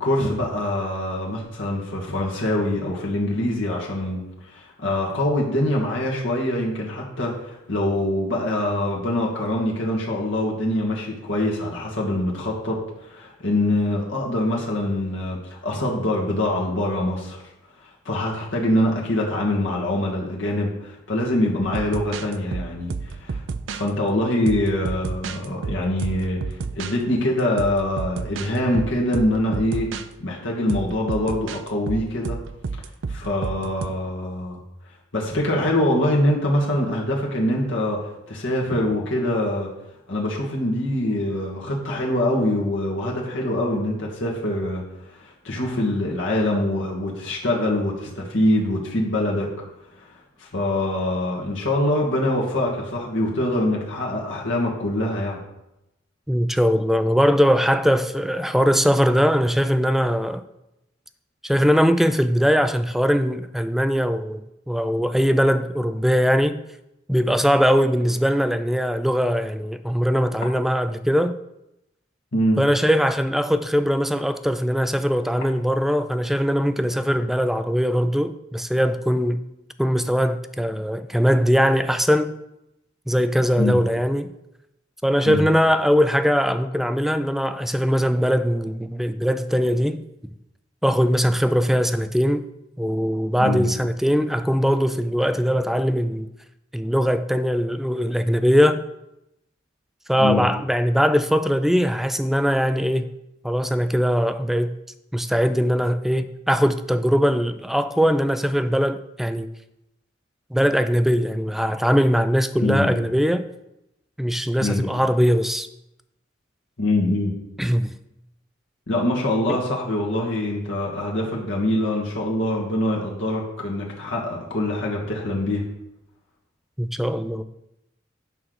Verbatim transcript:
كورس بقى مثلا في فرنساوي او في الانجليزي عشان آه، قوي الدنيا معايا شوية. يمكن حتى لو بقى ربنا كرمني كده ان شاء الله والدنيا مشيت كويس على حسب المتخطط، ان اقدر مثلا آه، اصدر بضاعة لبره مصر، فهتحتاج ان انا اكيد اتعامل مع العملاء الاجانب، فلازم يبقى معايا لغة تانية يعني. فانت والله آه، يعني اديتني كده آه، الهام كده ان انا ايه محتاج الموضوع ده برضه اقويه كده. ف بس فكرة حلوة والله ان انت مثلا اهدافك ان انت تسافر وكده. انا بشوف ان دي خطة حلوة قوي وهدف حلو قوي ان انت تسافر تشوف العالم و- وتشتغل وتستفيد وتفيد بلدك. فان شاء الله ربنا يوفقك يا صاحبي وتقدر انك تحقق احلامك كلها يعني. ان شاء الله. انا برضه حتى في حوار السفر ده انا شايف ان انا شايف ان انا ممكن في البدايه، عشان حوار إن المانيا و... و- او اي بلد اوروبيه يعني بيبقى صعب قوي بالنسبه لنا، لان هي لغه يعني عمرنا ما اتعاملنا معاها قبل كده. فانا امم شايف عشان اخد خبره مثلا اكتر في ان انا اسافر واتعامل بره، فانا شايف ان انا ممكن اسافر بلد عربيه برضو، بس هي بتكون تكون مستواها ك... كمادي يعني احسن، زي كذا دوله امم يعني. فانا شايف ان امم انا اول حاجه ممكن اعملها ان انا اسافر مثلا بلد من البلاد التانيه دي، واخد مثلا خبره فيها سنتين، وبعد امم السنتين اكون برضو في الوقت ده بتعلم ال- اللغه التانيه الاجنبيه. ف امم يعني بعد الفترة دي هحس إن أنا يعني إيه خلاص، أنا كده بقيت مستعد إن أنا إيه آخد التجربة الأقوى، إن أنا أسافر بلد يعني بلد أجنبية، يعني هتعامل مع الناس كلها امم أجنبية، مش الناس هتبقى امم عربية بس. امم لا ما شاء الله يا صاحبي، والله انت اهدافك جميلة، ان شاء الله ربنا يقدرك انك تحقق كل حاجة بتحلم بيها. إن شاء الله.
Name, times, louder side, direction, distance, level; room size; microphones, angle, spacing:
voice 1, 0.0-17.4 18.0-23.4 23.7-29.9 30.2-32.4 33.1-34.6 35.1-38.0 38.3-39.7 40.1-44.8 45.1-49.5 50.0-55.4 72.3-72.6 83.5-83.8 85.2-85.5 93.4-93.7 100.2-100.5 112.6-112.9 114.6-114.8 116.8-117.3 118.9-125.6, left 1 dB, 75° left, 1.6 m, -24 dB
sound 1, 21.6-23.9 24.5-27.0 27.6-28.5 28.7-30.1 30.7-33.9, right 4 dB, 75° right, 0.5 m, -31 dB
voice 2, 56.3-60.4 61.4-64.4 64.7-66.6 67.1-71.4 72.6-79.4 79.8-82.4 83.1-84.3 85.0-90.0 90.8-92.4 92.8-96.3 96.7-98.8 100.1-103.1 103.4-104.8 105.1-109.5 110.5-113.4 114.2-115.7 117.6-117.9 119.5-119.6 126.8-127.4, equal, ahead, 0.3 m, -21 dB
8.8 x 3.8 x 6.3 m
head